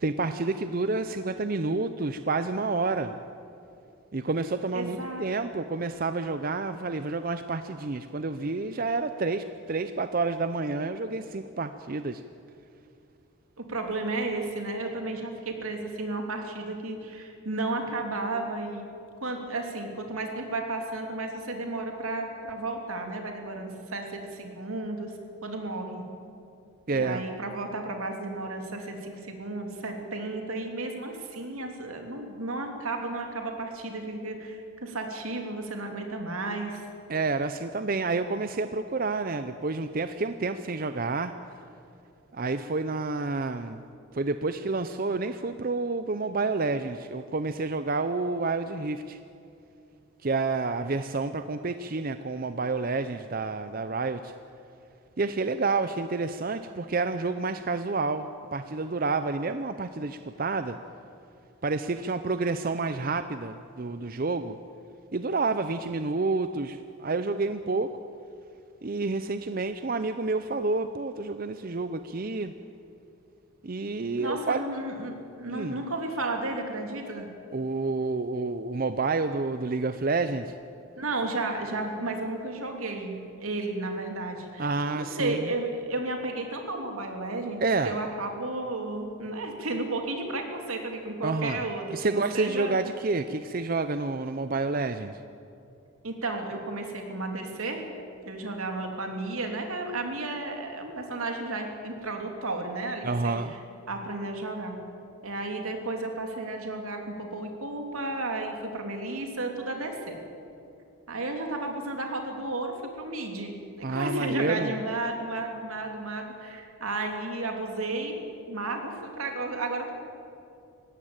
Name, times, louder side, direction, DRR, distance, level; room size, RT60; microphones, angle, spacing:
voice 1, 0.0-3.2 4.1-12.2 26.9-27.2 37.1-41.4 42.3-43.8 44.1-49.2 50.2-54.3 55.2-60.8 61.6-64.6 65.1-68.0 68.8-72.5 73.6-74.6 75.5-75.8 77.5-80.5 84.6-85.5 87.6-87.9 91.2-91.6 91.9-95.2 103.0-103.5 113.8-114.7, right 3 dB, 40° right, 10 dB, 0.6 m, -29 dB
voice 2, 4.7-5.2 13.6-18.9 19.2-25.1 25.4-26.0 26.9-36.8 74.2-77.3 81.0-84.7 84.9-92.8 96.0-97.8 98.2-103.4 103.9-104.8 105.2-110.2 111.1-118.2 118.5-119.9, right 2 dB, 85° right, 3 dB, 3.0 m, -33 dB
19.5 x 16.5 x 8.9 m, 2.6 s
head